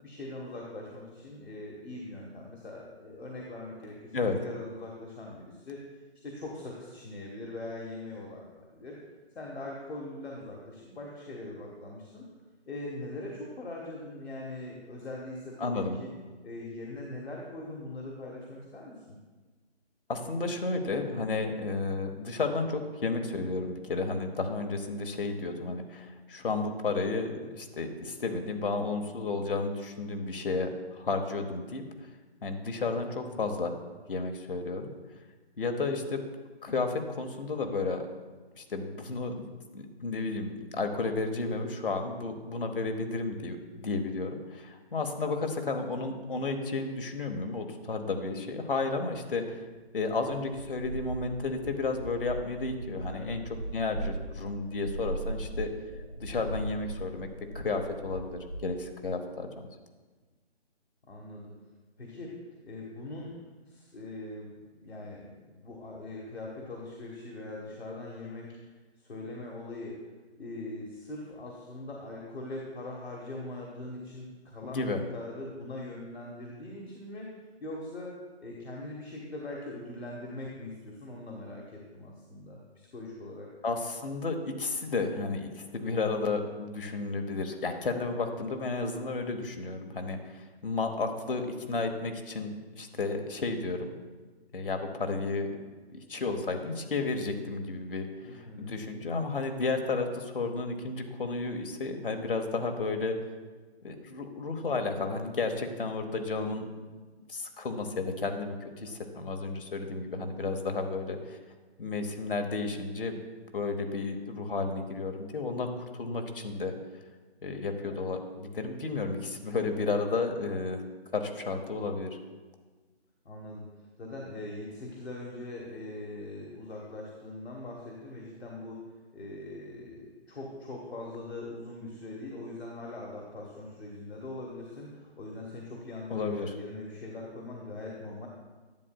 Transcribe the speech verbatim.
Bir şeyden uzaklaşmak için, eee, iyi bir yöntem. Mesela, eee, örnek vermek gerekirse Evet. sigaradan uzaklaşan birisi, işte, çok sakız çiğneyebilir veya yemeğe odaklanabilir. Sen de alkolden uzaklaşıp başka şeylere odaklanmışsın. Eee, nelere çok para harcadın? Yani özel değilse tabii ki. Anladım. Eee, yerine neler koydun? Bunları paylaşmak ister misin? Aslında şöyle, hani, eee, dışarıdan çok yemek söylüyorum bir kere. Hani, daha öncesinde şey diyordum, hani, şu an bu parayı, işte, istemediğim, bana olumsuz olacağını düşündüğüm bir şeye harcıyordum deyip, hani, dışarıdan çok fazla yemek söylüyorum. Ya da, işte, kıyafet konusunda da böyle, işte, bunu ne bileyim, alkole vereceğime şu an bu buna verebilirim diye diyebiliyorum. Ama aslına bakarsak, hani, onun ona edeceğini düşünüyor muyum? O tutar da bir şey. Hayır ama, işte, eee, az önceki söylediğim o mentalite biraz böyle yapmaya da itiyor. Hani, en çok ne harcarım diye sorarsan, işte, dışarıdan yemek söylemek ve kıyafet olabilir. Gereksiz kıyafet harcaması. Anladım. Peki, eee, bunun s eee, yani, bu a eee, kıyafet alışverişi veya dışarıdan yemek söyleme olayı, eee, sırf aslında alkole para harcamadığın için kalan Gibi. miktarı buna yönlendirdiğin için mi yoksa, eee, kendini bir şekilde belki ödüllendirmek mi istiyorsun? Onu da merak ettim aslında psikolojik olarak. Aslında ikisi de, yani, ikisi de bir arada düşünülebilir. Yani, kendime baktığımda ben en azından öyle düşünüyorum. Hani, ma aklı ikna etmek için, işte, şey diyorum, eee, "Ya, bu parayı içiyor olsaydım içkiye verecektim." gibi bir Hı hı. düşünce ama, hani, diğer tarafta sorduğun ikinci konuyu ise, hani, biraz daha böyle, eee, ru ruhla alakalı. Hani, gerçekten orada canımın sıkılması ya da kendimi kötü hissetmem. Az önce söylediğim gibi, hani, biraz daha böyle mevsimler değişince böyle bir ruh hâline giriyorum diye ondan kurtulmak için de, eee, yapıyor da olabilirim. Bilmiyorum, ikisi böyle bir arada, eee, karışmış hâlde olabilir. Anladım. Zaten, eee, yedi sekiz ay önce, eee, uzaklaştığından bahsettin ve cidden bu, eee, çok çok fazla da uzun bir süre değil. O yüzden hâlâ adaptasyon sürecinde de olabilirsin. O yüzden seni çok iyi anlıyorum. Yani Olabilir. yerine bir şeyler koyman gayet normal.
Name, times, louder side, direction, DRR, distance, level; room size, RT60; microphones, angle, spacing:
voice 1, 0.0-5.8 6.2-9.0 9.3-12.2 12.6-16.1 16.4-19.2 33.2-33.5 53.0-53.3 61.1-61.5 62.0-62.3 62.6-63.3 63.7-65.3 65.6-68.6 69.0-70.0 70.4-77.3 77.6-78.1 78.4-83.5 98.2-98.8 117.8-118.0 123.2-123.7 124.0-128.8 129.1-138.3, left 2 dB, 70° left, -2 dB, 1.4 m, -41 dB
voice 2, 15.6-16.0 20.1-31.8 32.4-33.7 34.1-34.9 35.6-36.2 36.6-38.0 38.6-39.4 39.7-49.6 49.9-53.4 53.7-55.7 56.2-57.3 57.5-59.5 74.6-75.0 83.6-93.9 94.5-95.5 95.9-103.2 103.8-106.6 107.3-111.4 111.8-113.2 113.5-116.7 117.4-120.8 121.1-122.2 136.1-136.5, left 3 dB, 55° left, 4 dB, 0.9 m, -32 dB
sound 1, 49.7-49.8 50.1-58.6, right 1 dB, 10° left, 0.9 m, -39 dB
10.5 x 8.8 x 2.3 m, 1.3 s
hypercardioid pair, 180°, 33 cm